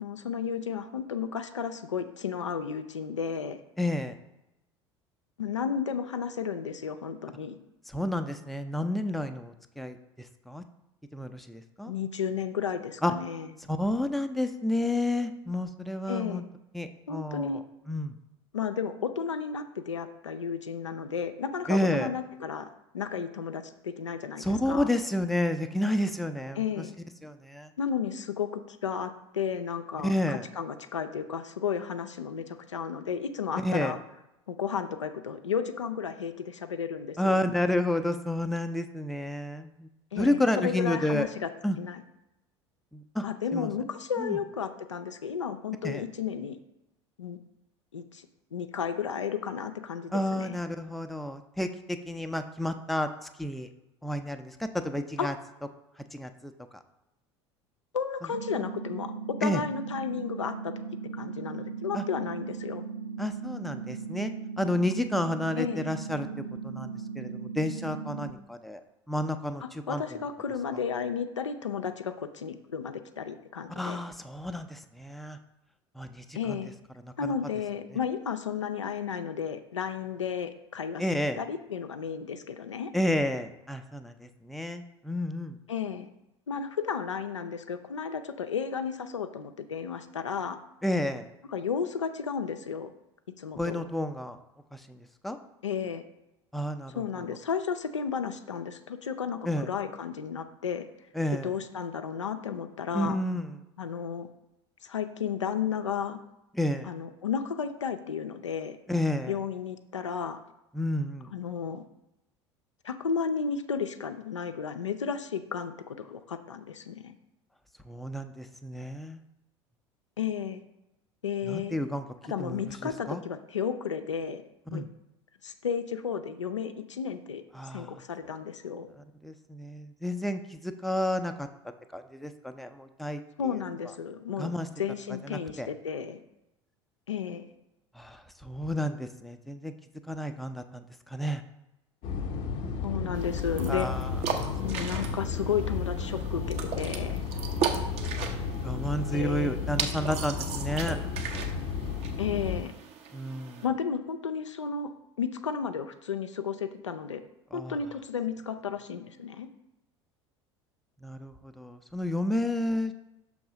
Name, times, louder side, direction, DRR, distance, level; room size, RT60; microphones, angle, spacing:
voice 1, 0.0-3.6 5.4-7.6 11.9-13.5 16.1-16.4 17.1-17.6 18.5-22.7 22.9-24.9 26.6-26.9 27.8-34.0 34.5-37.4 40.1-41.5 41.8-42.0 43.2-46.6 47.2-47.4 47.9-50.6 55.2-55.3 57.9-59.1 59.4-60.7 61.1-62.8 65.6-65.9 69.6-74.0 76.3-76.7 77.2-81.0 81.4-82.9 85.7-86.1 86.5-90.6 91.5-92.9 93.4-93.9 95.6-96.0 97.0-100.9 101.4-103.2 103.8-104.3 104.8-106.2 106.9-108.8 109.3-110.4 111.3-111.8 112.8-117.1 120.2-120.6 121.2-121.8 122.2-124.4 124.7-124.8 125.4-127.4 127.7-128.9 133.4-134.5 134.8-136.2 137.1-137.4 142.8-143.9 144.6-147.2 149.1-149.6 152.2-152.7 153.6-154.9 155.2-157.2 157.5-159.5, left 7 dB, 80° left, 8 dB, 0.4 m, -33 dB
voice 2, 3.8-4.2 7.9-10.6 11.1-11.9 13.0-13.1 13.6-16.4 16.7-18.2 21.7-22.1 24.4-26.6 27.2-27.7 30.0-30.5 33.6-33.9 37.2-39.9 40.1-41.3 41.6-41.8 42.9-43.2 43.5-43.7 44.2-44.4 45.8-46.0 50.1-53.7 54.0-55.3 56.0-56.5 59.4-59.6 61.9-62.0 63.2-66.3 66.6-68.8 69.1-70.0 73.7-75.4 75.9-76.6 77.0-77.3 81.0-81.4 82.9-85.6 90.8-91.3 93.6-94.4 94.7-95.4 96.5-97.0 97.3-97.4 99.4-99.7 101.1-101.5 102.9-103.6 106.5-106.9 108.9-109.4 110.7-111.3 117.8-119.2 121.4-123.2 124.7-124.9 127.5-128.0 129.2-131.5 131.9-133.6 134.4-134.7 135.2-135.7 137.9-139.7 140.1-141.4 143.7-144.1 144.6-144.9 148.6-151.0 153.1-153.6 157.5-157.8 161.0-162.9, left 1 dB, ahead, 7 dB, 0.5 m, -31 dB
sound 1, 58.3-68.3, right 6 dB, 75° right, 0.4 m, -38 dB
Landing in Lisbon, 142.0-152.6, left 5 dB, 50° left, 0.8 m, -33 dB
sound 2, 143.1-153.7, right 6 dB, 45° right, 0.8 m, -37 dB
6.1 x 3.5 x 5.0 m, 0.91 s
figure-of-eight pair, 70°, 15 cm